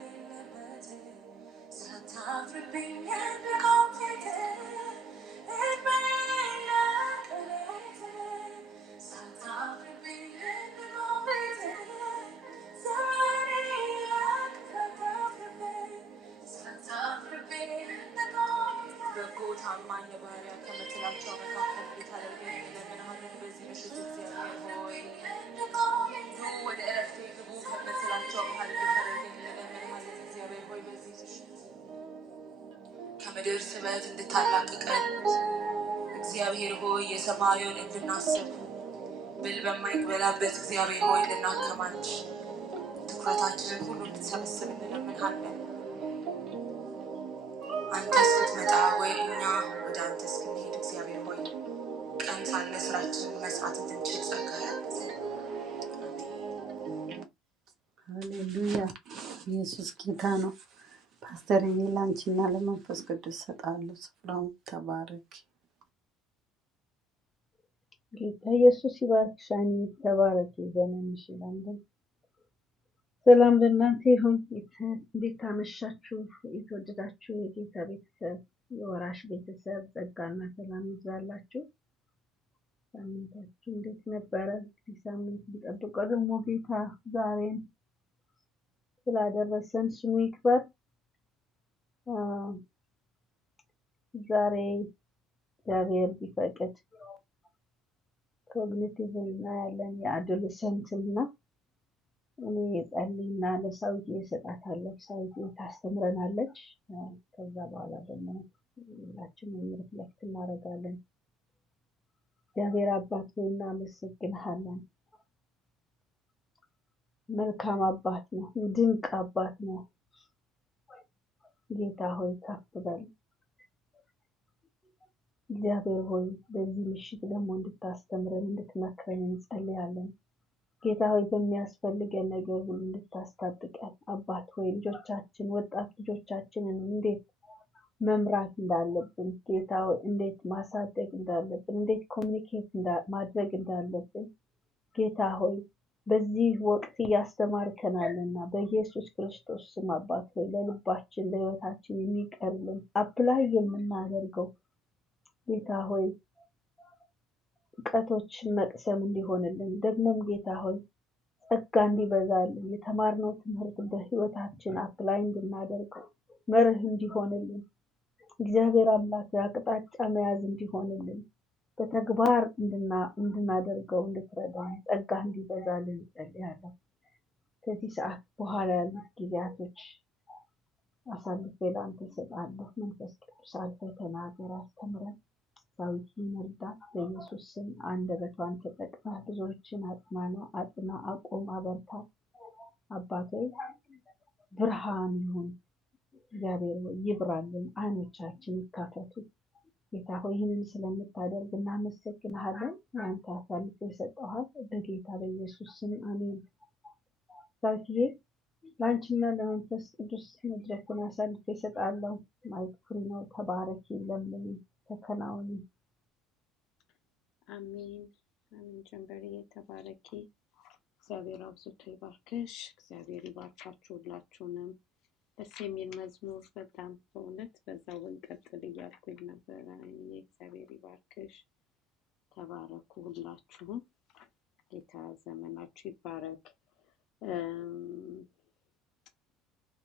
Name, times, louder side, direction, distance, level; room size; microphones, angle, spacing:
voice 1, 0.0-57.3 58.1-65.4, right 4 dB, 45° right, 0.6 m, -33 dB
voice 2, 68.1-71.8 73.3-78.4 78.7-81.7 82.9-87.6 89.1-90.7 92.1-92.6 94.1-94.9 95.7-97.2 98.5-101.3 102.4-108.4 108.8-111.0 112.6-114.8 117.3-119.8 120.9-121.0 121.7-123.1 125.5-130.1 130.8-137.2 137.5-137.6 138.0-144.3 144.9-145.6 146.1-154.5 155.5-156.2 157.8-160.8 161.4-166.1 166.5-167.6 168.4-171.2 171.8-176.7 177.6-179.9 180.3-180.4 181.1-183.1 183.5-185.2 185.8-192.0 192.4-194.0 194.5-195.5 196.3-199.2 199.9-201.9 202.2-206.4 207.3-208.2 208.8-214.6 214.9-215.6, left 2 dB, 15° left, 0.5 m, -31 dB
voice 3, 217.5-218.1 218.5-220.3 220.6-220.8 221.0-224.8 225.4-231.4 232.4-233.8 234.1-234.3 234.7-236.4 237.2-238.3, left 11 dB, 60° left, 0.5 m, -42 dB
2.5 x 2.1 x 2.9 m
cardioid pair, 155°, 0 cm